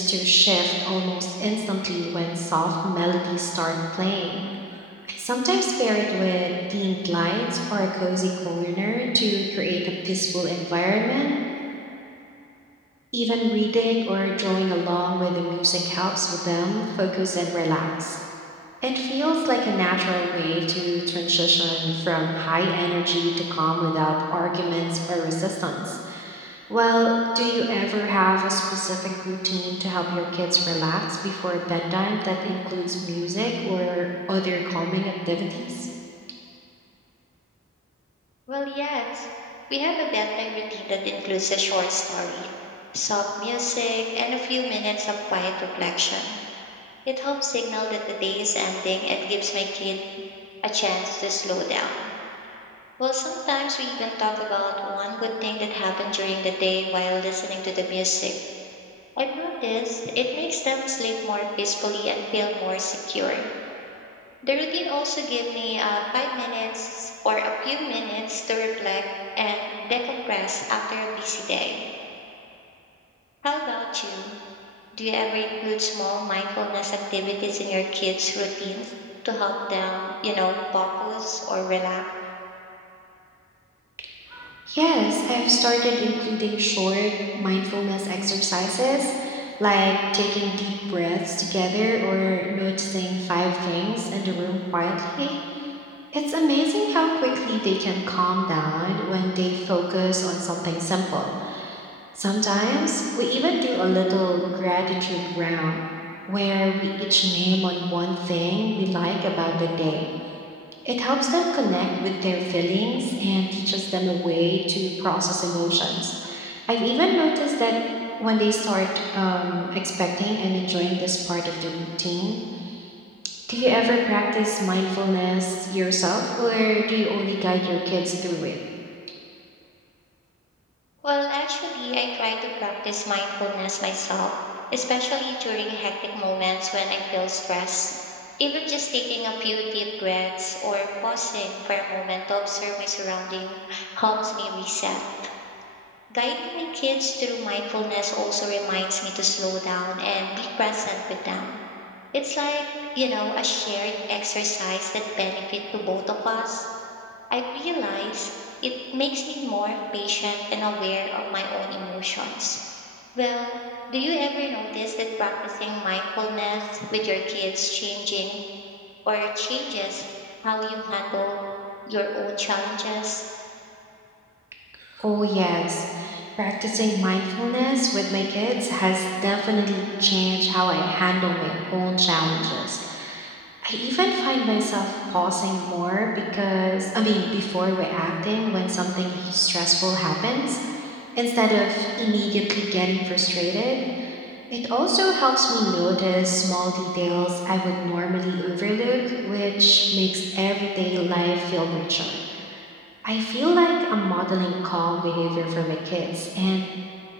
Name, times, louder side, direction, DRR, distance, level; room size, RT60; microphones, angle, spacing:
voice 1, 0.0-4.4 5.1-11.3 13.1-18.2 18.8-35.9 84.0-95.7 96.1-101.8 102.2-105.8 106.3-110.4 110.8-117.7 118.2-122.9 123.5-128.6 174.8-183.4 183.6-202.6 203.0-206.6, equal, 15° right, 1 dB, 0.6 m, -24 dB
voice 2, 38.5-39.3 39.7-42.5 42.9-46.4 47.1-50.0 50.6-52.1 52.4-52.6 53.0-58.3 59.2-63.5 64.4-69.0 69.4-71.8 73.4-74.3 74.9-78.9 79.2-82.3 131.0-134.3 134.7-138.0 138.4-145.3 146.1-151.6 152.1-152.7 153.0-154.9 155.2-156.7 157.3-158.3 158.6-162.6 163.2-163.6 163.9-168.4 169.1-170.0 170.4-171.4 171.9-173.2, left 2 dB, 35° left, 3 dB, 0.4 m, -26 dB
8.3 x 4.1 x 5.1 m, 2.8 s
head